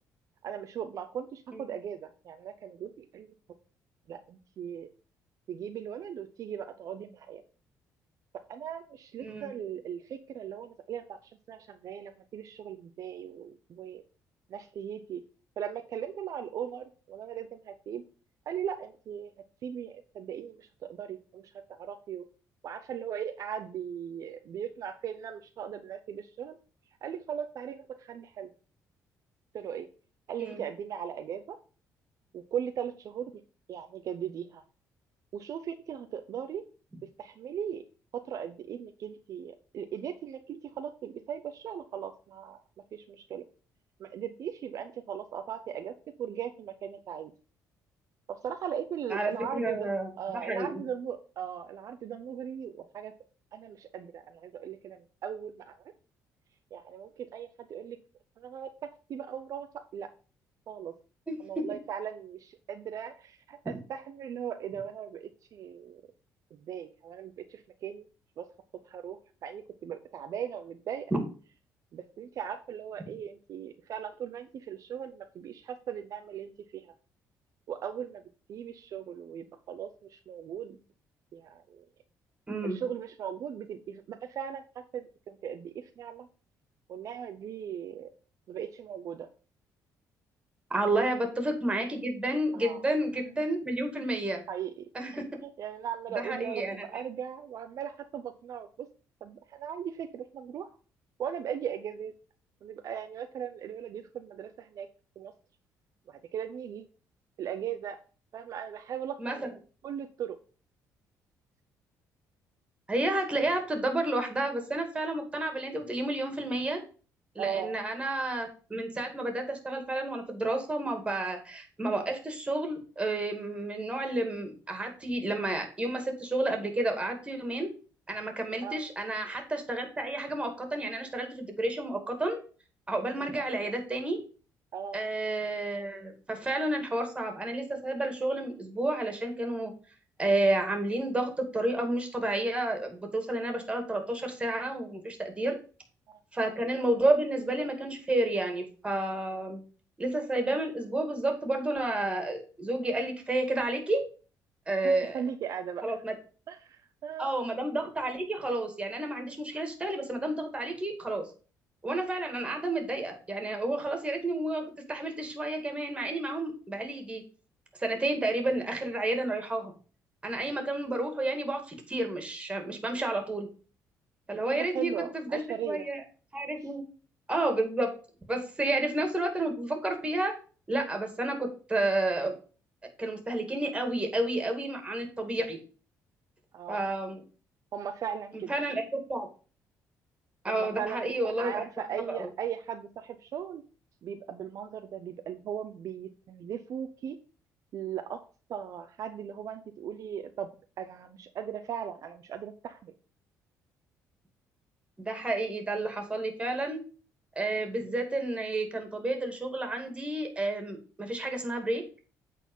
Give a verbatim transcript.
انا مش ما كنتش هاخد اجازه يعني. انا كان جوزي قال لي طب لا انت تجيبي الولد وتيجي بقى تقعدي معايا. فانا مش لسه امم. ال- الفكره اللي هو انا بقالي اربعتاشر سنه شغاله وهسيب الشغل ازاي و- ونفسيتي. فلما اتكلمت مع الاونر وانا لازم هسيب، قال لي لا انت هتسيبي صدقيني مش هتقدري ومش هتعرفي و- وعارفه اللي هو ايه، قاعد بي... بيقنع فيا ان انا مش هقدر ان أنا اسيب الشغل. قال لي خلاص تعالي ناخد حل حلو. قلت له ايه؟ قال لي انت امم. قدمي على اجازه وكل ثلاث شهور يعني جدديها، وشوفي انت هتقدري تستحملي فتره قد ايه انك انت قدرتي انك انت خلاص تبقي سايبه الشغل خلاص ما ما فيش مشكله. ما قدرتيش يبقى انت خلاص قطعتي اجازتك ورجعتي مكانك عادي. فبصراحه لقيت ال- على العرض فكرة ده ده ده آه العرض حقيقي. ده م- اه العرض ده مغري وحاجه. انا مش قادره، انا عايزه اقول لك انا من اول ما قعدت يعني ممكن اي حد يقول لك انا ارتحتي بقى وراسه، لا خالص. انا والله فعلا مش قادره استحمل اللي هو ايه ده، وانا ما بقتش ازاي، هو انا ما بقتش في مكاني، مش بصحى الصبح اروح مع اني كنت ببقى تعبانه ومتضايقه. بس انت عارفه اللي هو ايه، انت فعلا طول ما انت في الشغل ما بتبقيش حاسه بالنعمه اللي انت فيها، واول ما بتسيبي الشغل ويبقى خلاص مش موجود يعني، امم. الشغل مش موجود، بتبقي بقى فعلا حاسه انت كنت قد ايه في نعمه، والنعمه دي ما بقتش موجوده. والله انا بتفق معاكي جدا اه جدا جدا مليون في المية. حقيقي. يعني انا عماله ده اقول يا حقيقي رب انا. ارجع، وعماله حتى بقنعه بص طب انا عندي فكره احنا نروح وانا باجي اجازات، ونبقى يعني مثلا الولد يدخل مدرسه هناك في مصر وبعد كده بنيجي في الاجازه. فاهمه، انا بحاول اقنعه مثلا بكل الطرق. هي هتلاقيها بتتدبر لوحدها، بس انا فعلا مقتنعه باللي انت بتقوليه مليون في الميه. لان اه انا من ساعه ما بدات اشتغل فعلا وانا في الدراسه ما ب... ما وقفت الشغل. آه، من النوع اللي م- قعدت لما يوم ما سبت شغل قبل كده وقعدت يومين انا ما اه كملتش. انا حتى اشتغلت اي حاجه مؤقتا، يعني انا اشتغلت في الديكوريشن مؤقتا عقبال ما ارجع العيادات تاني. اه آه، ففعلا الحوار صعب. انا لسه سايبه الشغل من اسبوع علشان كانوا آه، عاملين ضغط بطريقه مش طبيعيه، بتوصل ان انا بشتغل تلتاشر ساعه ومفيش تقدير. فكان الموضوع بالنسبه لي ما كانش فير يعني. ف لسه سايباه من اسبوع بالظبط. برضو انا زوجي قال لي كفايه كده عليكي. آه، خليكي قاعده بقى. خلاص ما اه اه ما دام ضغط عليكي خلاص، يعني انا ما عنديش مشكله تشتغلي بس ما دام ضغط عليكي خلاص. وانا فعلا انا قاعده متضايقه، يعني هو خلاص يا ريتني ما كنت استحملت شويه كمان، مع اني معاهم بقالي يجي سنتين تقريبا. اخر العياده انا رايحاها، انا اي مكان بروحه يعني بقعد فيه كتير، مش مش بمشي على طول. فاللي دي هو يا حاجه ريتني كنت حلوه فضلت عشريه. شويه عارفني. اه بالظبط. بس يعني في نفس الوقت لما بفكر فيها لا، بس انا كنت آه، كانوا مستهلكيني قوي قوي قوي عن الطبيعي. اه هما فعلا كده. ففعلا الاحساس صعب. هما اه ده فعلا حقيقي والله، الاحساس عارفه صعب اي قوي. اي حد صاحب شغل بيبقى بالمنظر ده، بيبقى اللي هو بيستنزفوكي لاقصى حد، اللي هو انت تقولي طب انا مش قادره فعلا، انا مش قادره استحمل. ده حقيقي، ده اللي حصل لي فعلا. آه بالذات ان كان طبيعة الشغل عندي آه مفيش حاجة اسمها بريك.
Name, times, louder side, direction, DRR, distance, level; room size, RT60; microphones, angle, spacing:
voice 1, 0.4-3.3 4.1-4.9 5.5-7.4 8.5-14.0 14.5-15.2 15.6-18.0 18.5-19.3 19.6-22.3 22.6-26.6 27.0-28.5 29.5-29.9 30.3-31.6 32.3-33.4 33.7-34.6 35.3-36.6 37.2-37.8 38.1-42.6 42.9-43.4 44.0-47.3 48.3-53.2 53.5-55.9 56.7-58.0 58.4-58.7 59.1-59.7 59.9-60.1 60.7-60.9 61.4-66.0 66.7-68.1 68.4-68.5 68.8-71.1 71.9-76.9 77.7-78.2 78.5-80.8 81.3-81.9 82.6-86.3 86.9-88.1 88.5-89.3 90.9-91.1 92.5-92.8 94.5-94.9 95.4-98.9 99.2-100.7 101.2-102.1 102.6-104.9 105.2-105.3 106.1-106.9 107.4-108.0 108.3-109.5 109.8-110.4 117.4-117.7 128.6-128.9 133.3-133.7 134.7-135.0 146.1-146.2 154.8-155.8 156.5-157.3 174.5-175.8 186.5-186.9 187.7-188.5 190.5-193.6 194.0-197.2 197.7-198.2 198.5-202.9, right 8 dB, 55° right, 7 dB, 0.7 m, -38 dB
voice 2, 49.1-50.1 50.4-50.7 61.3-61.4 71.1-71.2 82.5-82.8 90.7-94.4 94.9-95.2 96.2-97.0 109.2-109.5 112.9-116.8 117.4-127.7 128.1-132.4 132.9-134.2 134.9-139.7 140.2-145.5 146.3-149.6 150.0-154.0 154.7-155.2 155.8-156.1 157.2-161.3 161.8-167.2 167.8-169.7 170.2-173.5 174.3-176.0 176.3-176.8 177.3-177.9 178.3-180.3 180.7-182.3 183.0-185.6 186.7-187.2 188.5-189.3 190.4-191.6 192.1-192.3 205.0-206.8 207.4-211.8, right 2 dB, 15° right, 4 dB, 2.3 m, -31 dB
8.3 x 4.2 x 5.5 m, 0.37 s
cardioid pair, 115°, 7 cm